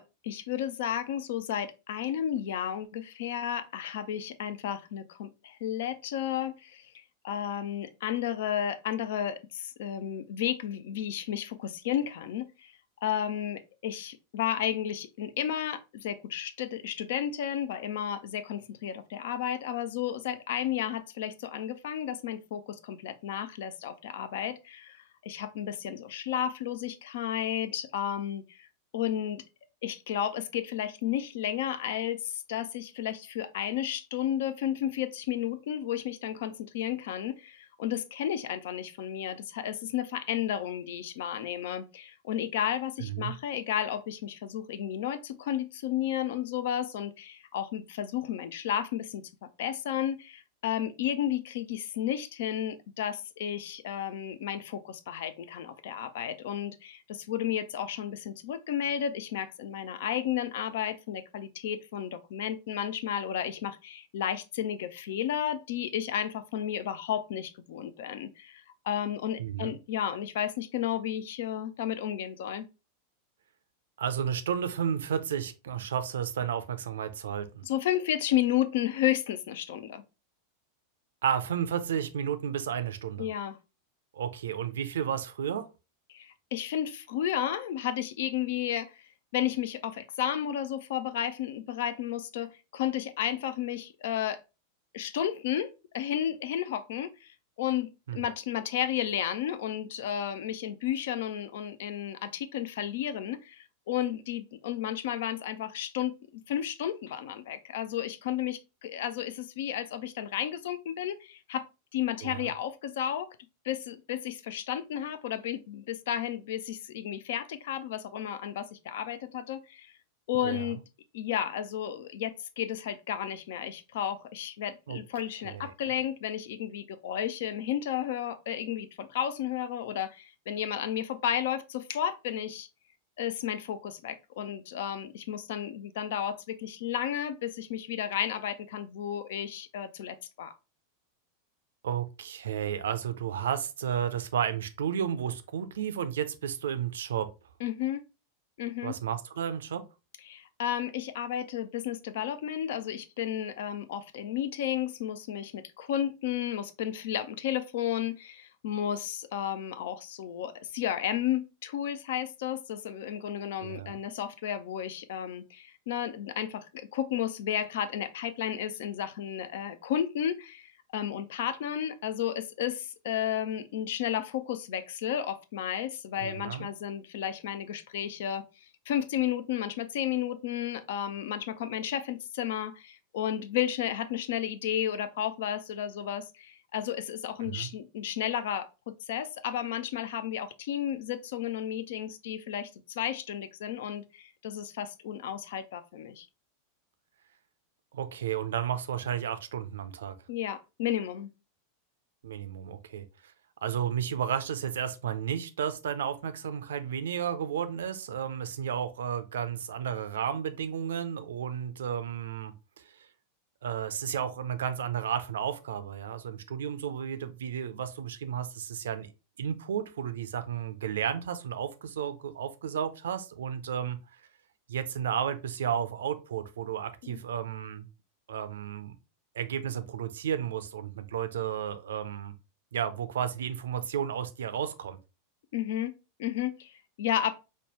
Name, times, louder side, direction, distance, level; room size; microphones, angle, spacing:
voice 1, 0.0-12.7 13.0-28.7 28.9-29.4 29.8-49.2 49.6-72.7 77.6-80.0 83.2-83.6 86.1-89.1 89.3-94.4 94.9-106.1 106.5-111.7 111.9-113.3 113.6-119.9 120.3-120.8 121.1-132.7 133.2-140.5 147.6-148.0 148.6-148.9 150.3-178.5 178.9-196.3 200.3-201.3 227.1-227.2 235.5-235.9 236.2-237.3, left 10 dB, 55° left, 0.3 m, -32 dB
voice 2, 43.0-43.3 69.4-69.7 74.0-77.6 81.2-83.3 84.1-85.7 98.1-98.2 112.2-112.5 120.4-120.7 124.9-125.0 125.4-125.7 141.8-147.3 148.8-149.8 163.6-163.9 176.2-176.7 187.4-187.7 197.9-200.1 202.2-203.1 203.6-212.8 213.6-219.1 219.4-224.0 224.7-227.9 228.3-229.0 229.4-232.3 232.7-235.0, right 9 dB, 65° right, 0.4 m, -32 dB
5.1 x 2.1 x 2.9 m
figure-of-eight pair, 90°, 0 cm